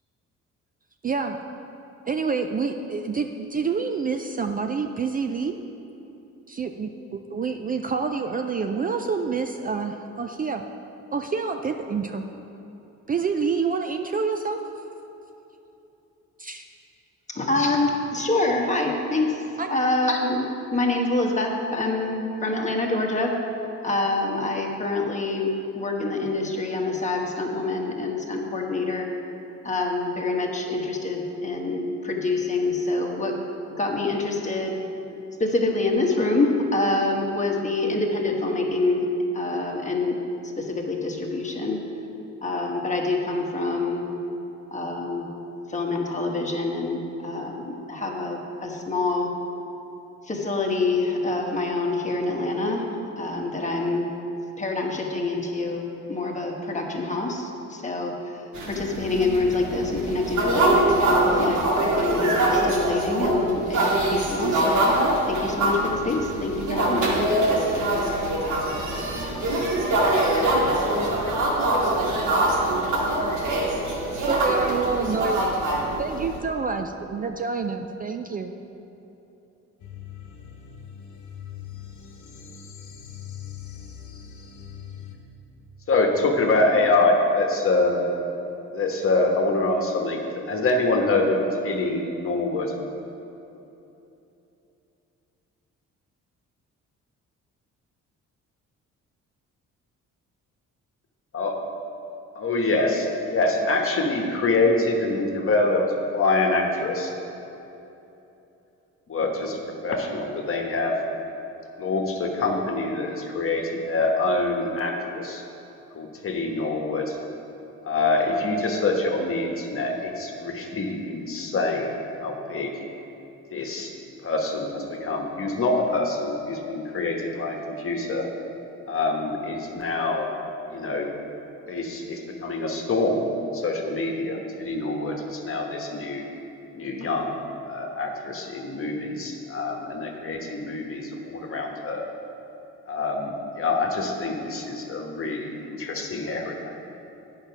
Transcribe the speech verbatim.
Yeah. Anyway, we did did we miss somebody? Busy Lee? He, we we called you earlier. We also miss uh oh here. Oh here did the intro. Busy Lee, you wanna intro yourself? Um sure. Hi, thanks. Hi. Um my name's Elizabeth. I'm from Atlanta, Georgia. Um, I currently work in the industry. I'm a SAG stunt woman and stunt coordinator. Um, very much interested in producing. So what got me interested specifically in this room um, was the independent filmmaking uh, and specifically distribution. Um, but I do come from um, film and television and um, have a, a small facility of my own here in Atlanta um, that I'm paradigm shifting into more of a production house. So participating in rooms like this and connecting with people is stimulating and educational. So thank you so much for the space. Thank you for having me. Thank you so much for joining us. Thank you. So talking about A I, let's uh, let's. Uh, I want to ask something. Has anyone heard of Tilly Norwood? Oh, oh yes, yes. Actually created and developed by an actress. Worked as a professional, but they have launched a company that has created their own actress called Tilly Norwood. Uh, if you just search it on the internet, it's really insane how big this person has become. Who's not a person, who's been created by a computer, um, is now, you know, is, is becoming a storm on social media. Tilly Norwood is now this new, new young uh, actress in movies, um, and they're creating movies all around her. Um, yeah, I just think this is a really interesting area.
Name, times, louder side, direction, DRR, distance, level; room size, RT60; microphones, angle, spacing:
voice 1, 1.0-1.4 2.1-5.6 6.5-10.6 11.1-12.2 13.1-14.6 16.4-16.6 19.6-19.7 74.3-75.4 76.0-78.6, right 5 dB, 30° right, 5 dB, 0.4 m, -27 dB
voice 2, 17.3-19.4 19.7-20.4 20.7-23.3 23.8-25.5 25.7-29.1 29.6-33.3 33.7-34.8 35.4-39.1 39.3-40.2 40.6-41.8 42.4-44.0 44.7-45.3 45.7-49.3 50.2-52.9 53.2-54.1 54.6-58.4 58.7-65.0 65.3-67.1, left 2 dB, 25° left, 0 dB, 1.3 m, -26 dB
sound 1, 58.5-76.4, right 1 dB, 70° right, 2.1 m, -23 dB
sound 2, 79.8-85.2, left 8 dB, 75° left, 1.1 m, -41 dB
voice 3, 85.9-88.1 88.7-91.4 91.6-92.7 101.3-101.6 102.4-103.0 103.3-105.8 106.1-107.1 109.1-111.0 111.8-115.4 115.9-117.1 117.8-122.7 123.5-123.9 124.2-128.2 128.9-130.3 130.7-131.1 131.7-136.3 136.7-137.4 137.6-142.0 142.9-146.7, left 2 dB, 45° left, 2 dB, 1.2 m, -25 dB
8.9 x 5.7 x 5.7 m, 2.9 s
cardioid pair, 90°, 30 cm